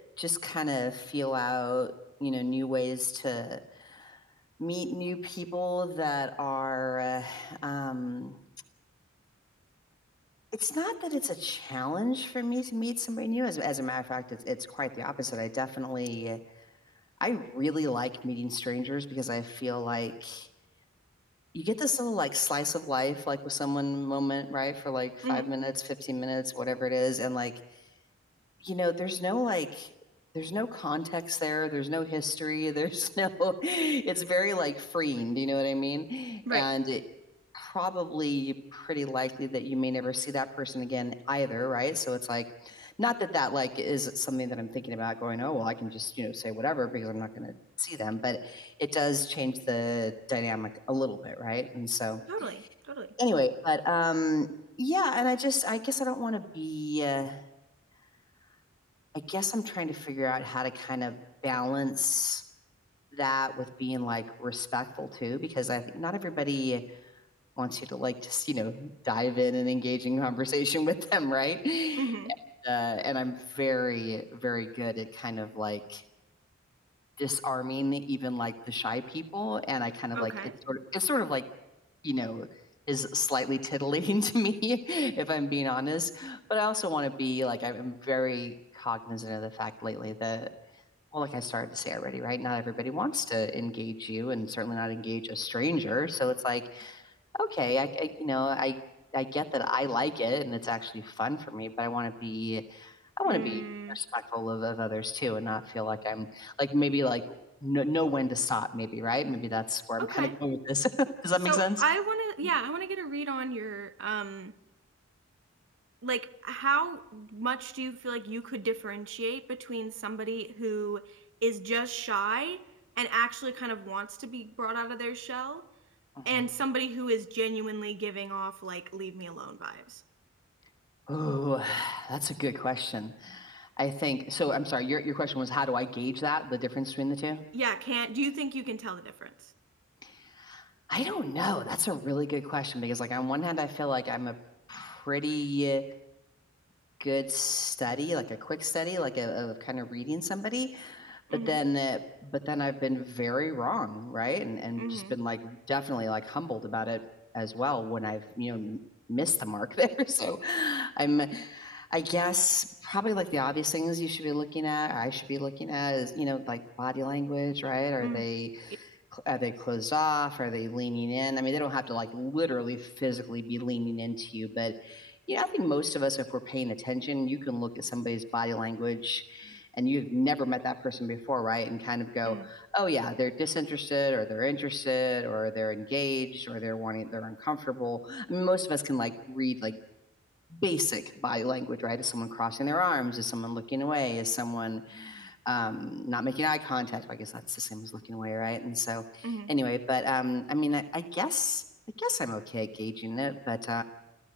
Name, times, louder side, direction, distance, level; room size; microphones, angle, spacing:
voice 1, 0.2-1.9 2.2-4.2 4.6-8.4 10.6-16.4 17.2-20.5 21.5-27.5 28.6-29.9 30.3-37.0 37.5-52.2 53.2-54.5 54.8-57.4 59.3-61.2 61.4-62.4 63.1-67.0 67.6-72.1 72.6-76.0 77.2-80.3 80.7-81.4 82.0-82.5 82.9-90.5 91.1-98.8 99.1-103.6 103.9-107.2 107.6-111.8 126.2-126.4 131.1-137.4 140.0-144.3 144.7-145.8 147.0-151.2 151.5-157.0 157.3-158.8 159.1-189.8 190.5-201.6 202.0-203.8, left 2 dB, 20° left, 1.3 m, -31 dB
voice 2, 36.5-36.8 52.3-53.1 72.0-72.3 80.1-80.5 103.2-104.0 110.0-110.3 111.5-114.5 116.0-122.6 123.0-125.6 126.3-130.0 137.5-139.3 151.3-151.6 154.8-155.2 168.0-168.2 182.2-182.5 199.2-199.5, right 4 dB, 65° right, 0.8 m, -32 dB
26.5 x 16.0 x 6.5 m
head